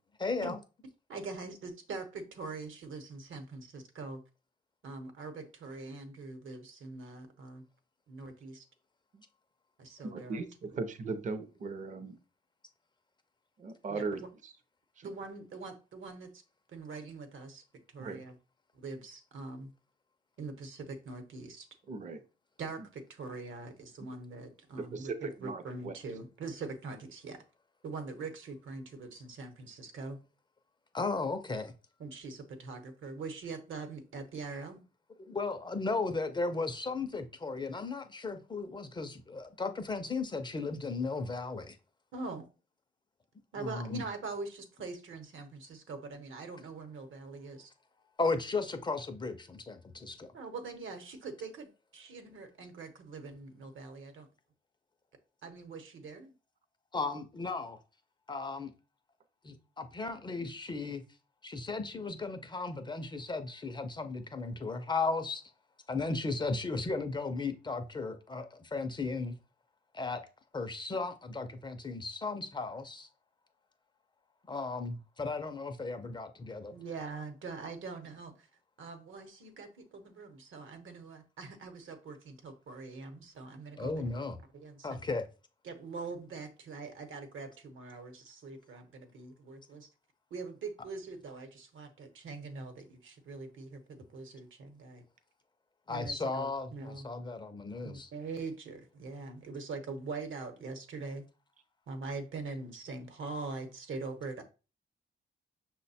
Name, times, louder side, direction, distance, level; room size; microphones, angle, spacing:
voice 1, 0.2-0.6 30.9-31.7 35.2-41.8 43.6-44.0 48.2-50.3 56.9-57.8 58.3-58.7 59.4-61.0 61.4-65.4 65.9-69.3 69.9-70.2 70.5-73.1 74.5-76.7 83.8-84.4 84.8-85.3 95.9-98.1, left 3 dB, 20° left, 0.4 m, -35 dB
voice 2, 1.1-4.2 4.8-7.6 8.1-8.6 9.8-10.4 13.9-14.3 15.0-16.3 16.7-17.6 17.9-18.3 18.7-19.7 20.4-21.7 22.6-27.4 27.8-30.2 32.0-34.8 42.1-42.5 43.5-47.7 50.3-54.3 55.4-56.3 76.7-78.5 78.8-84.1 84.5-85.0 85.6-89.9 90.3-95.0 95.9-97.1 97.8-101.3 101.9-104.4, right 3 dB, 75° right, 0.9 m, -43 dB
voice 3, 10.0-12.2 13.6-14.5 15.0-15.1 18.0-18.2 21.9-22.2 22.8-22.9 24.0-24.1 24.8-25.9, right 4 dB, 40° right, 0.5 m, -38 dB
6.0 x 2.1 x 4.1 m
wide cardioid pair, 175°, 20 cm